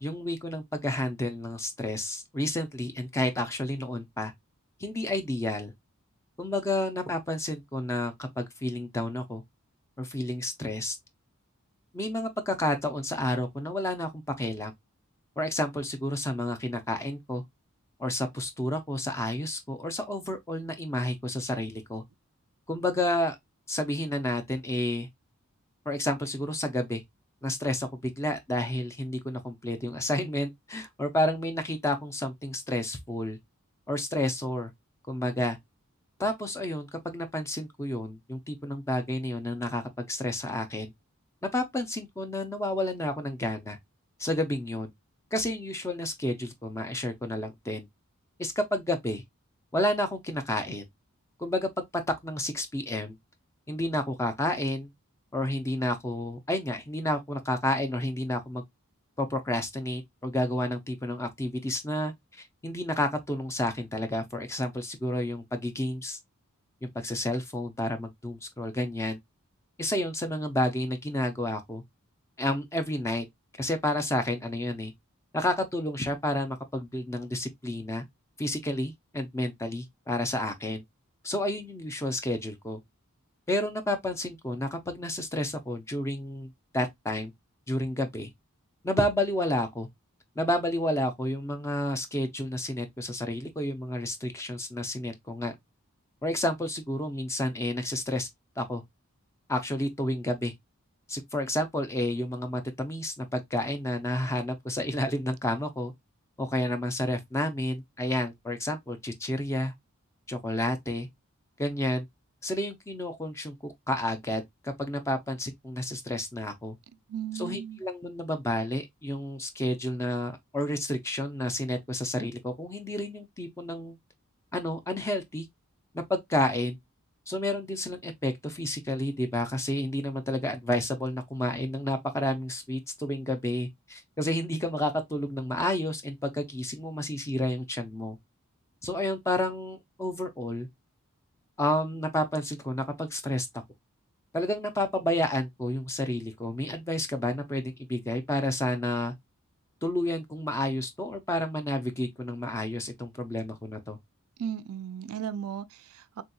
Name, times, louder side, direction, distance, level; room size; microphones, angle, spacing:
voice 1, 0.0-4.3 4.8-5.7 6.4-9.4 10.0-11.0 11.9-14.7 15.4-17.4 18.0-22.0 22.7-23.4 23.7-25.1 25.9-27.0 27.4-33.4 33.9-34.7 35.1-35.6 36.2-40.9 41.4-43.8 44.2-44.9 45.3-47.9 48.4-49.2 49.7-50.9 51.4-51.7 52.2-53.2 53.7-54.9 55.3-58.6 59.2-66.2 66.9-69.2 69.8-71.8 72.4-73.2 73.6-74.9 75.3-78.0 78.4-80.8 81.2-82.8 83.5-87.3 87.7-88.3 88.8-89.9 90.4-95.5 96.2-98.3 98.6-98.8 99.5-100.5 101.1-105.9 106.4-109.7 110.3-111.1 111.6-112.1 112.4-116.7 117.3-124.0 124.5-125.5 125.9-126.8 127.3-138.2 138.8-140.7 141.6-143.5 144.3-149.1 149.8-154.0, left 1 dB, 15° left, 0.4 m, -30 dB
voice 2, 117.1-117.8 154.4-156.2, right 8 dB, 80° right, 0.4 m, -35 dB
3.5 x 2.7 x 2.2 m
head